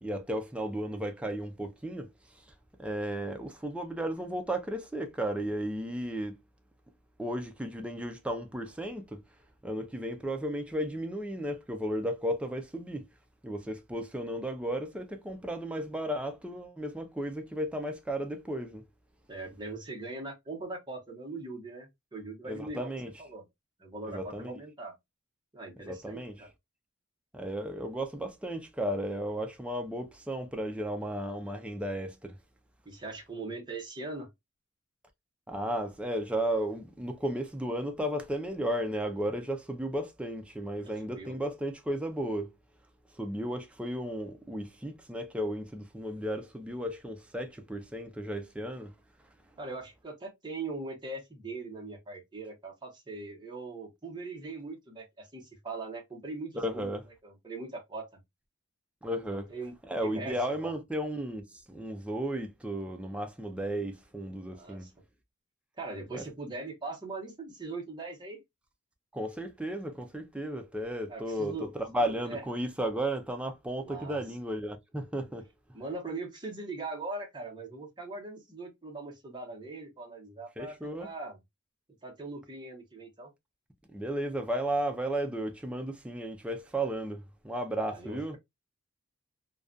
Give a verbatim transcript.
e até o final do ano vai cair um pouquinho, é, os fundos imobiliários vão voltar a crescer, cara. E aí, hoje que o dividend yield está um por cento, ano que vem provavelmente vai diminuir, né? Porque o valor da cota vai subir. E você se posicionando agora, você vai ter comprado mais barato, mesma coisa que vai estar mais cara depois, né? É, daí você ganha na compra da cota, não no yield, né? Porque o yield vai diminuir, como você falou. O valor da cota vai aumentar. Ah, Exatamente. Cara. É, eu, eu gosto bastante, cara. Eu acho uma boa opção para gerar uma, uma renda extra. E você acha que o momento é esse ano? Ah, é, já no começo do ano tava até melhor, né? Agora já subiu bastante, mas já ainda subiu. Tem bastante coisa boa. Subiu, acho que foi um, o I F I X, né? Que é o índice do fundo imobiliário, subiu acho que uns sete por cento já esse ano. Cara, eu acho que eu até tenho um E T F dele na minha carteira, cara. Eu falo pra você, eu pulverizei muito, né? Assim se fala, né? Comprei muitos fundos, Aham. né? cara? Comprei muita cota. Aham. Tenho É, o ideal é diversos. manter uns, uns oito, no máximo dez fundos assim. Nossa. Cara, depois É, se puder, me passa uma lista desses oito, dez aí. com certeza, com certeza. Até Cara, tô, tô preciso. trabalhando É, com isso agora, tá na ponta aqui da massa. língua já. Manda pra mim, eu preciso desligar agora, cara, mas eu vou ficar guardando esses oito pra eu dar uma estudada nele, pra analisar, pra Fechou. tentar, tentar ter um lucrinho ano que vem, então. Beleza, vai lá, vai lá, Edu. Eu te mando sim, a gente vai se falando. Um abraço, Valeu, viu?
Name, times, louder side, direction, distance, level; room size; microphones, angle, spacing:
voice 1, 0.0-2.1 2.8-6.4 7.2-9.2 9.6-13.1 13.4-18.8 22.5-23.1 24.1-24.6 25.9-26.4 27.3-32.4 35.5-42.5 43.2-48.9 56.6-57.0 59.0-59.5 59.9-64.9 66.1-66.2 69.1-75.5 80.6-81.1 83.9-88.4, right 1 dB, 5° right, 0.3 m, -34 dB
voice 2, 19.3-22.9 23.2-23.4 23.8-24.9 25.5-26.5 32.8-34.3 41.1-41.3 49.6-58.2 59.3-60.7 64.6-64.9 65.8-68.4 71.1-71.7 71.9-72.4 73.8-74.2 75.7-81.4 82.0-83.3 87.9-88.4, right 3 dB, 20° right, 0.8 m, -41 dB
2.3 x 2.2 x 2.4 m
head